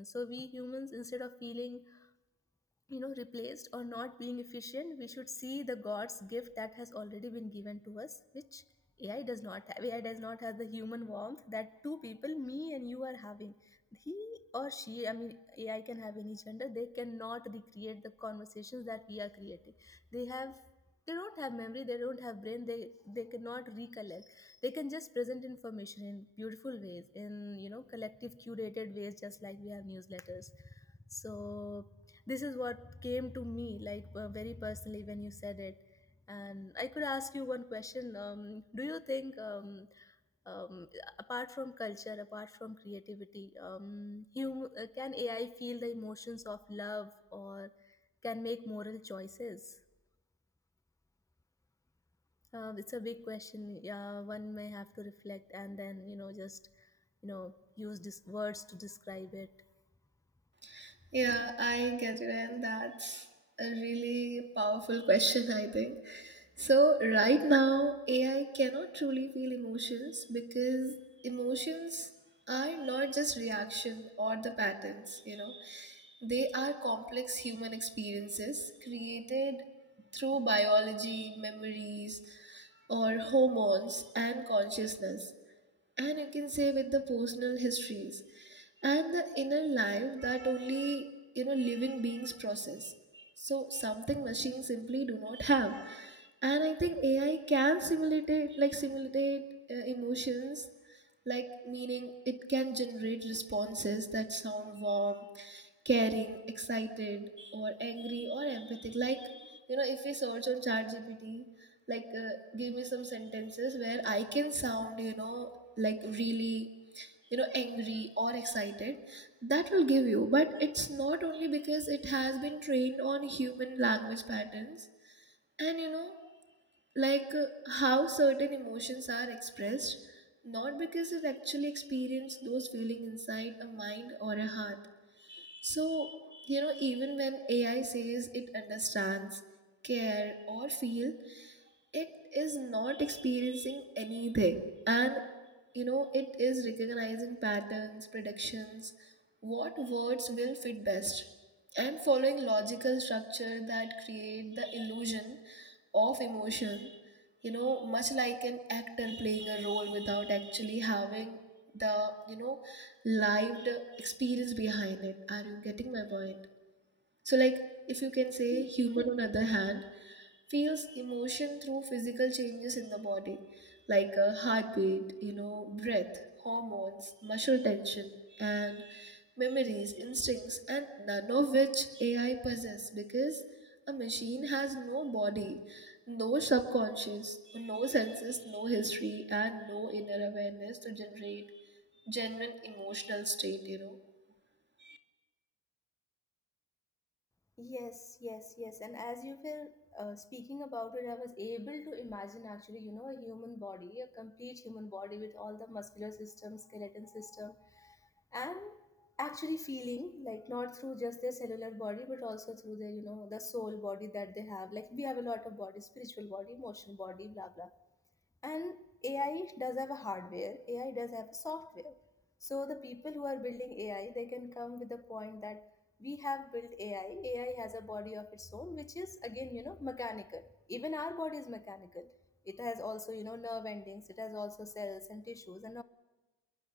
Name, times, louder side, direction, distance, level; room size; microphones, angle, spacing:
voice 1, 0.0-2.1 2.9-8.6 9.0-20.6 21.1-30.8 31.1-35.8 36.3-40.2 40.5-48.0 48.2-49.8 52.5-56.9 57.2-59.5 168.5-168.7 197.6-208.0 208.3-208.9 209.2-217.8 218.4-222.0 222.4-225.7 226.0-232.1 232.4-235.8, left 3 dB, 10° left, 0.7 m, -42 dB
voice 2, 60.6-63.3 63.6-70.9 71.2-72.1 72.5-79.6 80.1-85.3 86.0-91.1 91.4-99.4 99.7-111.4 111.9-115.5 115.8-116.7 116.9-125.2 125.6-126.1 127.0-134.8 135.2-139.4 139.8-141.6 141.9-145.2 145.7-149.1 149.4-151.3 151.7-157.0 157.4-161.4 161.7-166.4 167.3-167.6 167.9-183.4 183.9-191.4 192.1-194.0 194.8-195.0, right 2 dB, 25° right, 2.1 m, -33 dB
28.5 x 22.0 x 6.9 m
wide cardioid pair, 90°, 43 cm